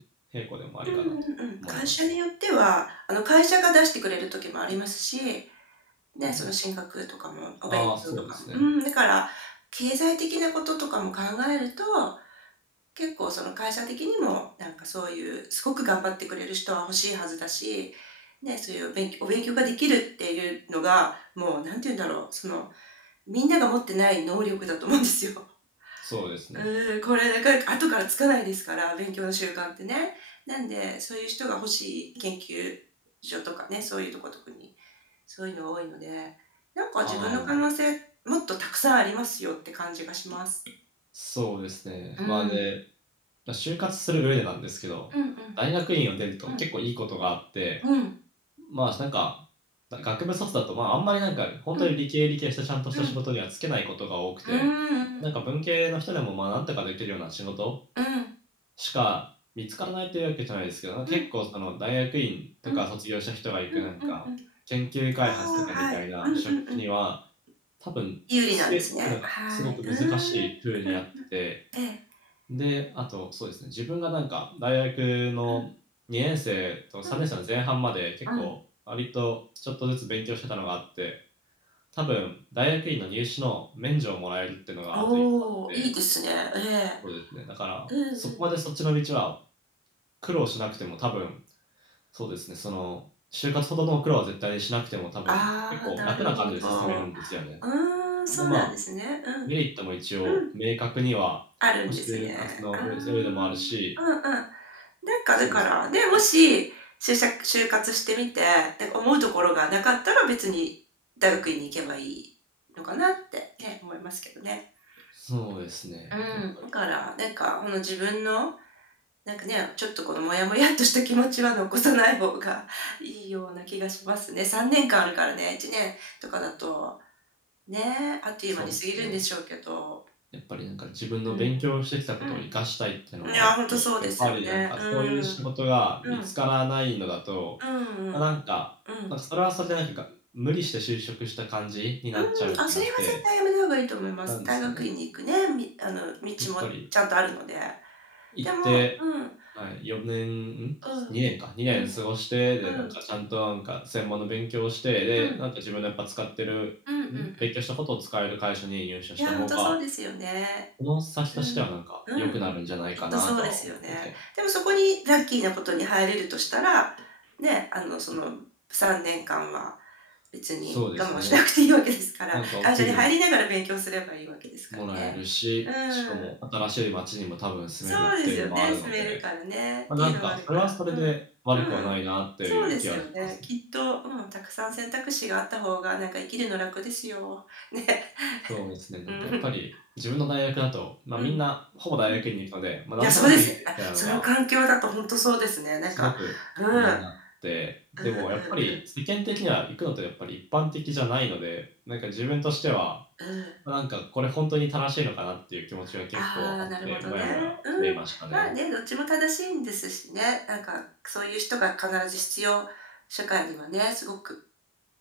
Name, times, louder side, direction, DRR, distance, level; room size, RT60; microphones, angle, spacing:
voice 1, 0.3-1.1 1.6-2.0 6.2-6.4 7.7-8.6 26.0-26.6 37.0-37.5 41.1-42.8 43.5-45.1 45.6-47.8 48.6-49.3 49.9-54.7 55.2-57.8 58.8-59.2 59.6-64.2 64.7-67.1 67.8-68.1 68.5-69.2 69.5-71.0 71.3-71.5 72.5-75.7 76.1-78.5 78.9-81.1 82.0-85.2 85.7-85.9 87.0-89.3 90.2-91.3 92.1-93.0 93.3-95.4 95.8-97.6 98.3-98.7 99.4-101.4 101.9-103.9 105.4-105.6 115.1-116.7 128.6-129.2 130.5-133.8 134.2-138.7 139.1-143.2 144.3-144.8 146.6-146.8 148.3-148.9 149.5-150.7 151.1-156.7 157.1-159.7 160.8-163.5 164.0-164.1 170.6-171.3 172.3-173.1 174.7-179.2 179.9-183.3 188.5-189.7 190.0-193.5 193.8-194.2 196.0-196.3 196.7-197.1 197.4-197.7 198.0-202.9 203.3-203.4 203.7-206.5 206.8-207.5 207.8-208.5, equal, 20° right, 1 dB, 0.6 m, -30 dB
voice 2, 0.8-5.4 6.2-8.1 8.5-12.1 13.0-25.3 25.8-26.1 26.5-32.7 33.2-34.3 35.4-36.3 36.8-38.0 38.3-40.5 42.2-42.7 45.1-45.5 46.5-46.6 47.8-48.1 51.8-51.9 52.9-53.1 54.4-55.2 58.0-58.3 61.1-61.2 62.7-62.8 63.7-64.4 65.2-66.8 68.3-70.5 70.8-71.0 71.7-71.9 75.5-75.7 77.0-77.2 78.3-78.5 84.9-87.2 87.9-88.4 95.3-99.5 100.2-100.5 101.6-103.7 104.0-110.7 111.2-112.2 112.8-114.6 116.1-118.5 119.3-126.9 127.7-130.0 131.3-131.6 132.2-132.4 133.2-135.3 136.0-136.3 137.6-138.2 138.9-139.1 142.1-146.6 146.9-149.6 150.8-151.1 151.7-151.9 152.6-152.9 155.2-155.4 156.9-157.5 159.2-160.6 161.3-161.6 162.1-162.3 163.1-168.4 168.7-170.0 170.4-174.7 174.9-175.1 175.7-176.3 177.9-180.4 180.9-181.1 181.5-181.9 182.5-188.5 189.1-189.5 191.2-191.4 192.1-192.2 193.0-197.0 198.0-198.8 203.2-203.5 206.1-207.9 208.3-214.3, right 2 dB, 75° right, 4 dB, 0.7 m, -27 dB
2.6 x 2.4 x 2.8 m, 0.33 s
head